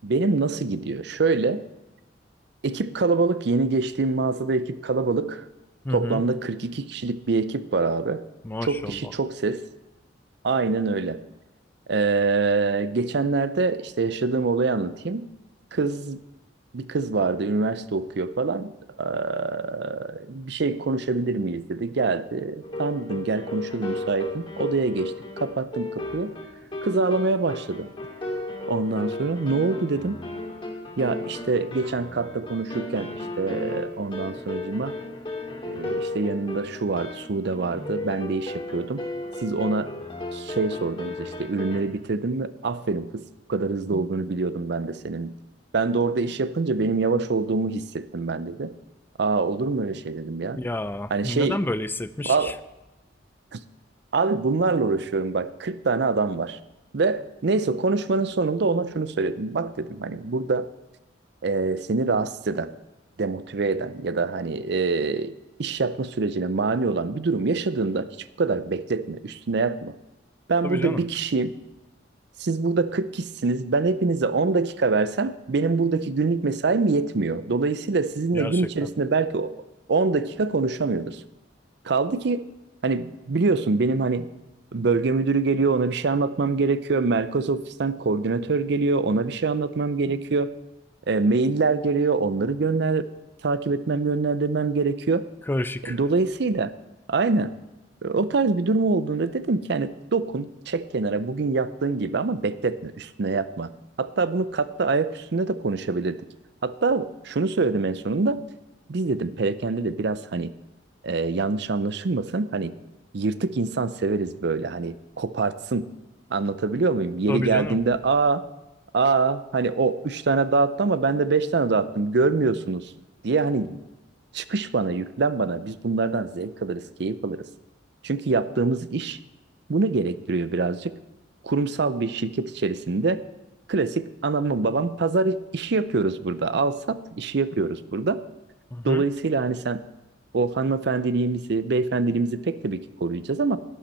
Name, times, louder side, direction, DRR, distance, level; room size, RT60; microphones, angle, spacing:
voice 1, 0.0-1.6 2.6-5.4 5.9-8.2 8.6-9.6 10.4-11.2 11.9-15.3 15.7-16.2 16.7-18.7 19.0-26.3 26.8-27.9 28.7-30.2 31.0-35.0 35.6-39.0 39.4-39.9 40.3-43.2 43.5-45.3 45.7-48.7 49.2-50.6 51.1-51.6 52.2-52.5 53.5-53.6 54.1-56.6 56.9-60.7 61.4-62.7 63.2-69.9 70.5-71.6 72.4-79.5 79.9-81.2 81.8-82.5 82.8-84.3 84.7-90.5 91.1-93.1 93.4-95.2 95.9-96.7 97.1-97.5 98.0-103.7 104.0-106.2 106.6-108.4 108.9-110.5 111.0-112.7 113.1-115.8 116.3-118.4 118.9-122.9 123.2-123.8 124.3-127.4 128.0-129.2 129.7-130.9 131.4-133.2 133.7-138.2 138.8-139.8 140.3-143.6, right 3 dB, 65° right, 14 dB, 0.5 m, -25 dB
voice 2, 5.8-6.2 8.4-9.1 50.5-52.5 70.6-71.1 78.3-78.7 95.5-96.0 117.3-117.8 138.7-139.0, left 1 dB, 10° left, 14 dB, 0.4 m, -29 dB
sound 1, 22.6-41.8, left 2 dB, 30° left, 2.4 m, -34 dB
11.5 x 11.5 x 4.4 m, 1.0 s
head